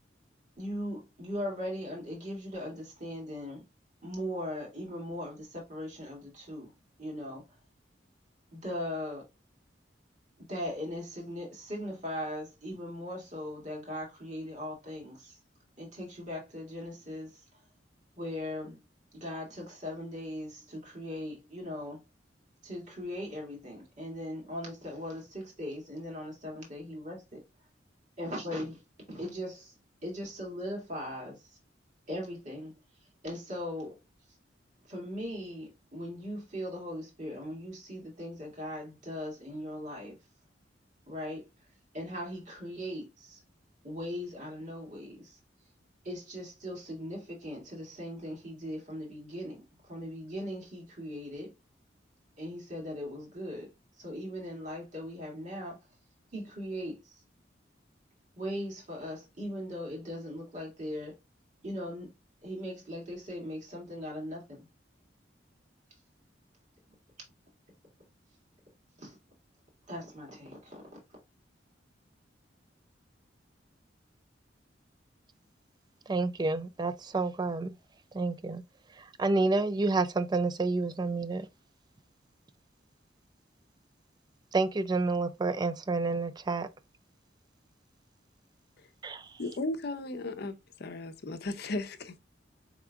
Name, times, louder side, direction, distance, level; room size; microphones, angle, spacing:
voice 1, 0.6-3.6 4.0-6.7 7.0-7.4 8.5-9.3 10.4-15.4 15.8-17.4 18.2-18.8 19.1-22.0 22.6-27.4 28.2-28.8 29.1-29.7 30.0-31.6 32.1-32.7 33.2-34.0 34.9-40.2 41.1-41.4 41.9-43.4 43.8-45.4 46.0-51.5 52.4-53.7 54.0-55.8 56.3-57.1 58.4-61.2 61.6-62.1 62.4-64.6 69.0-69.2 69.9-71.2, equal, 40° right, 1.9 m, -39 dB
voice 2, 76.1-77.7 78.1-78.6 79.0-81.5 84.5-86.7 89.0-89.3, right 3 dB, 25° right, 0.3 m, -29 dB
voice 3, 89.4-92.2, left 2 dB, 60° left, 0.6 m, -36 dB
4.8 x 3.6 x 2.3 m
head